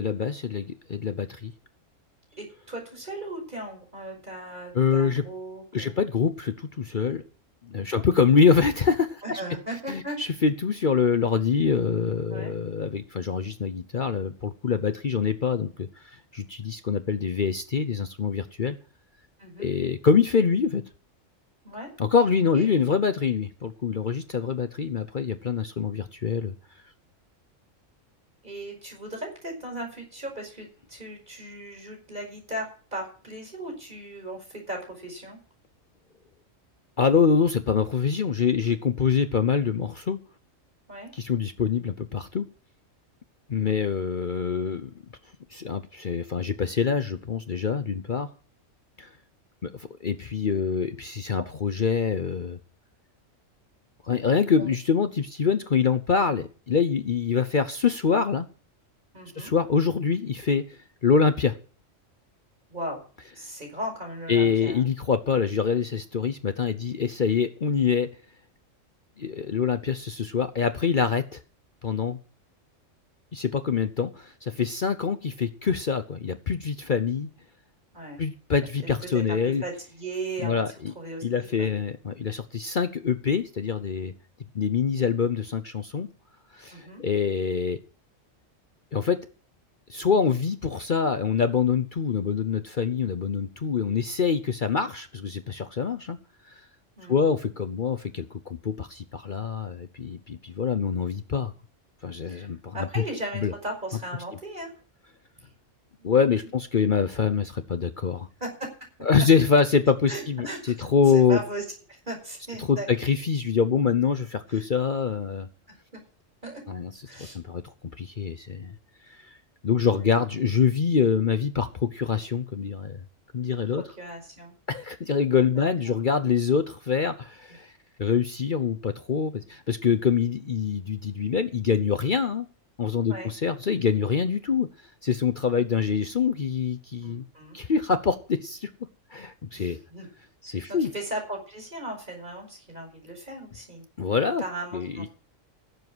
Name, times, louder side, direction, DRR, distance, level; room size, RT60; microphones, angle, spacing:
voice 1, 0.0-1.5 4.7-5.2 5.7-7.2 7.6-9.4 9.9-18.7 19.6-20.8 22.0-26.5 37.0-40.2 41.1-42.5 43.5-44.9 45.5-48.3 49.0-49.1 49.6-49.7 50.0-52.6 54.0-58.5 59.4-60.6 61.0-61.5 64.3-68.1 69.2-71.4 71.8-72.2 73.3-77.3 78.2-79.6 80.4-80.9 81.2-84.1 84.5-86.1 86.5-87.8 88.9-89.2 89.9-96.2 96.5-96.6 97.1-101.5 102.0-103.0 103.3-103.5 106.0-108.3 109.0-111.4 112.6-115.5 116.7-116.9 117.3-118.7 119.6-123.0 123.3-123.8 124.7-127.7 128.0-132.5 132.8-134.7 135.0-137.2 137.5-138.7 139.1-139.8 140.4-140.9 144.0-144.4 144.7-145.1, left 6 dB, 45° left, 10 dB, 0.8 m, -25 dB
voice 2, 2.3-6.0 7.9-8.0 9.2-10.2 12.3-12.5 19.4-19.7 21.6-21.9 22.5-22.7 28.4-35.4 40.9-41.1 54.6-54.7 59.1-59.5 62.7-63.0 63.4-64.8 77.9-78.2 79.3-80.6 81.0-81.7 86.7-87.0 97.0-97.2 102.2-102.5 102.7-104.7 105.4-105.5 106.0-106.1 108.4-108.7 110.1-110.7 111.1-111.6 111.9-112.9 114.5-114.7 115.9-116.0 116.4-116.6 117.1-117.4 119.9-120.1 123.8-124.6 125.5-126.0 133.1-133.3 137.0-137.6 139.5-140.1 140.5-143.9 144.4-145.1, right 1 dB, 35° right, 1 dB, 5.3 m, -37 dB
16.0 x 7.5 x 6.2 m, 0.39 s
omnidirectional pair, 1.3 m